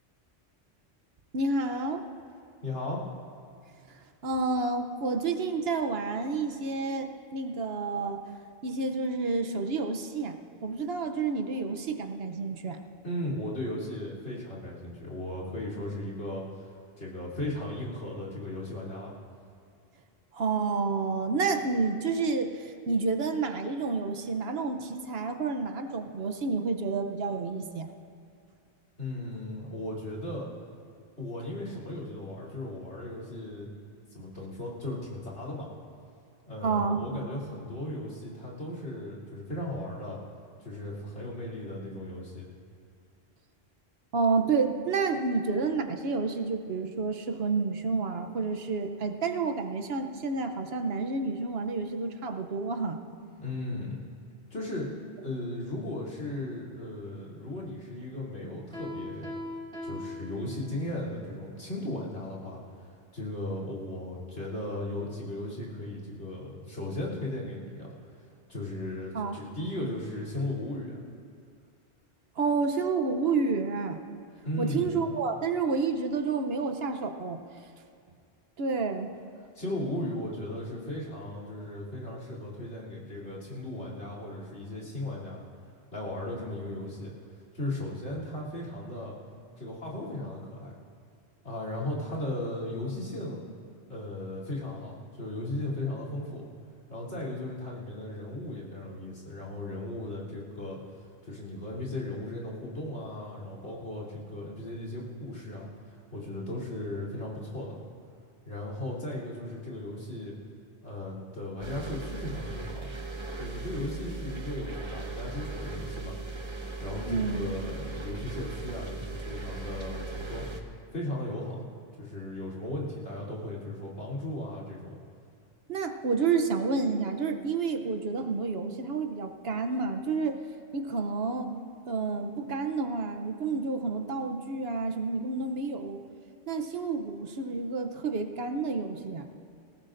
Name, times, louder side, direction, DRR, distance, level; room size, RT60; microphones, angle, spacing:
voice 1, 1.3-2.0 4.2-8.2 8.6-12.8 20.3-27.9 36.6-37.0 44.1-53.0 69.1-69.4 72.4-74.0 74.6-77.4 78.6-79.1 117.1-117.5 125.7-130.4 130.7-131.6 131.9-136.0 136.5-139.3, right 4 dB, 65° right, 6 dB, 1.1 m, -29 dB
voice 2, 2.6-3.0 13.0-19.1 29.0-30.5 31.2-33.7 34.1-35.7 36.5-40.2 40.6-42.5 53.4-54.0 54.5-54.9 55.2-59.3 59.8-67.9 68.5-71.0 74.4-75.0 79.6-85.4 85.9-87.1 87.5-89.1 89.6-90.7 91.4-93.4 93.9-96.4 96.9-107.8 108.5-110.3 110.8-112.9 113.4-116.1 116.8-120.4 120.9-121.6 122.0-125.0, left 1 dB, 80° left, -4 dB, 3.5 m, -36 dB
Piano, 58.7-61.0, left 1 dB, 5° left, 2.1 m, -40 dB
sound 1, 111.6-120.6, right 3 dB, 25° right, 1.0 m, -38 dB
20.5 x 18.5 x 2.6 m, 2.3 s
omnidirectional pair, 1.1 m